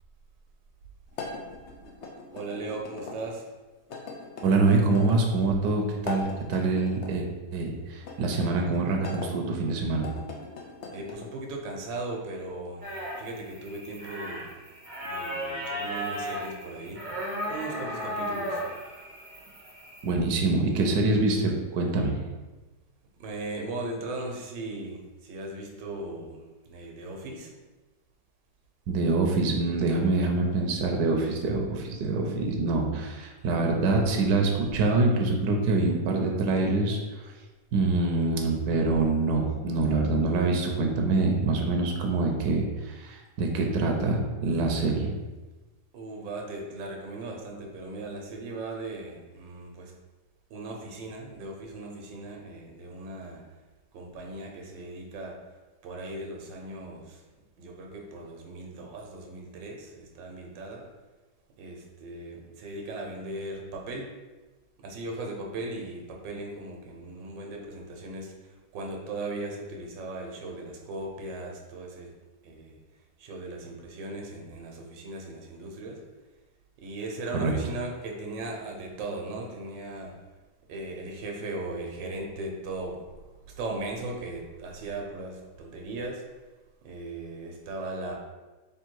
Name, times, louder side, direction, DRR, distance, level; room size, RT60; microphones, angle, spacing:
ARiggs Bowl Rolling and Wobbling, 1.1-3.2 3.9-5.2 5.9-7.1 8.0-9.3 9.9-11.3, left 4 dB, 60° left, 0.7 m, -40 dB
voice 1, 2.3-3.5 10.9-12.9 13.2-14.5 15.0-17.0 17.5-18.6 23.2-27.5 45.9-49.9 50.5-53.4 53.9-55.4 55.8-57.2 57.6-60.9 61.6-64.1 64.8-72.1 72.4-72.8 73.2-76.0 76.8-80.1 80.7-86.2 86.8-88.1, right 2 dB, 90° right, 1 dB, 1.5 m, -38 dB
voice 2, 4.4-10.1 20.0-22.2 28.9-37.0 37.7-45.1 77.3-77.5, right 3 dB, 70° right, 1 dB, 1.1 m, -25 dB
sound 1, 12.8-20.1, equal, 40° right, 0.7 m, -35 dB
3.5 x 3.3 x 4.5 m, 1.2 s
omnidirectional pair, 1.9 m